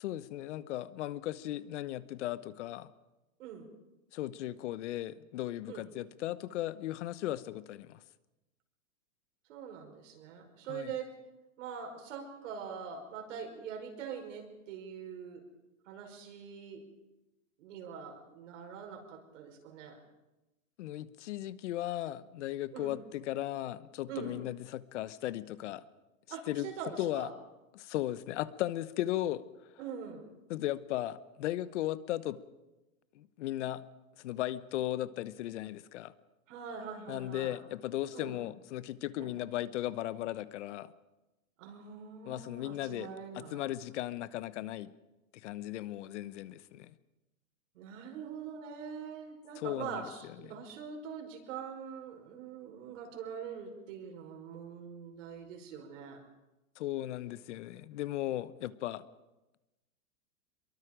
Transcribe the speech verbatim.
そうですね、なんか、ま、昔何やってたとか、うん。小中高でどういう部うん。活やってたとかいう話はしたことあります。そうなんですね。それはい。で、まあ、サッカーまたやりたいねっていう話にはならなかったですかね？あの、一時期は大学終わっうん。てから、ちょっとみんなうんうん。でサッカーしたりとかしあ、してたてるこんですか？とは、そうですね、あったんですけど、うん。ちょっとやっぱ大学終わった後、みんなそのバイトだったりするじゃないですか。はいはいはいなんで、やっぱどうしはい。うん。ても、その結局みんなバイトがバラバラだからま、そのみああ、集まんなでれない。集まる時間なかなかないって感じで、もう全然ですね。なるほどね。なんか、まあ、そうなんですよね。場所と時間が取られるっていうのが問題ですよね。そうなんですよね。でも、やっぱ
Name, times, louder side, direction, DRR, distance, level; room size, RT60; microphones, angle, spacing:
voice 1, 0.0-2.9 4.1-8.0 10.7-10.9 20.8-25.8 26.5-26.7 27.0-27.3 27.7-29.4 30.5-32.4 33.2-33.9 34.2-36.1 37.1-40.9 42.2-43.1 43.3-44.9 45.4-46.9 49.6-50.0 56.8-59.0, left 14 dB, 55° left, 16 dB, 1.1 m, -36 dB
voice 2, 9.5-11.1 11.6-15.4 15.9-16.8 17.6-20.0 22.7-22.9 24.1-24.4 26.3-27.3 29.8-30.2 36.5-37.6 38.1-38.4 39.2-39.3 41.6-43.7 47.8-56.2, right 7 dB, 60° right, 3 dB, 5.3 m, -43 dB
24.5 x 23.0 x 5.1 m, 1.0 s
supercardioid pair, 150°, 42 cm